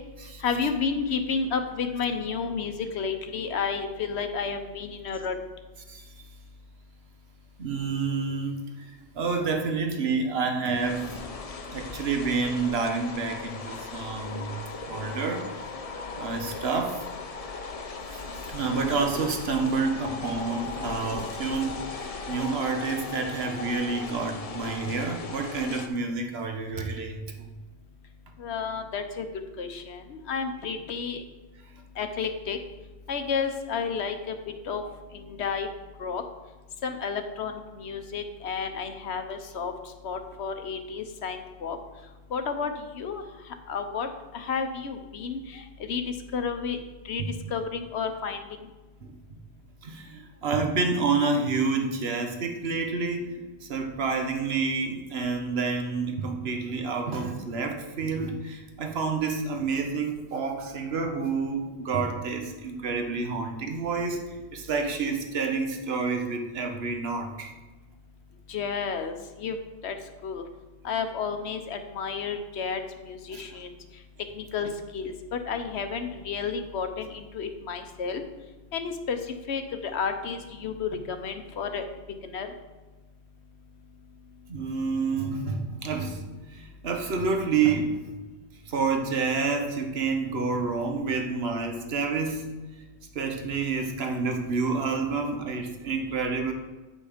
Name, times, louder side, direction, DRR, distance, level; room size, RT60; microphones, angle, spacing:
voice 1, 0.4-5.3 28.4-29.2 29.6-30.0 30.3-31.2 32.0-32.6 33.1-34.3 34.6-34.8 35.1-35.7 36.0-36.2 36.8-39.7 40.0-41.8 42.3-43.2 43.7-44.1 44.3-45.4 45.9-46.0 46.3-46.8 47.1-47.2 47.5-48.4 68.5-69.6 69.8-69.9 70.2-70.4 70.8-73.7 74.4-74.7 74.9-78.2 78.7-79.2 79.5-81.8 82.2-82.5, left 6 dB, 75° left, 7 dB, 1.1 m, -31 dB
voice 2, 7.6-8.8 9.1-11.1 11.7-14.5 14.9-15.4 16.2-17.0 18.5-27.3 45.5-45.6 47.2-47.3 49.0-49.1 49.8-53.3 53.6-64.2 64.5-67.5 73.3-73.4 84.5-86.2 86.5-88.0 88.7-92.5 93.1-96.5, right 4 dB, 65° right, 4 dB, 1.3 m, -28 dB
sound 1, 10.7-25.9, left 4 dB, 40° left, 0.7 m, -38 dB
8.7 x 5.4 x 5.0 m, 1.2 s
omnidirectional pair, 1.1 m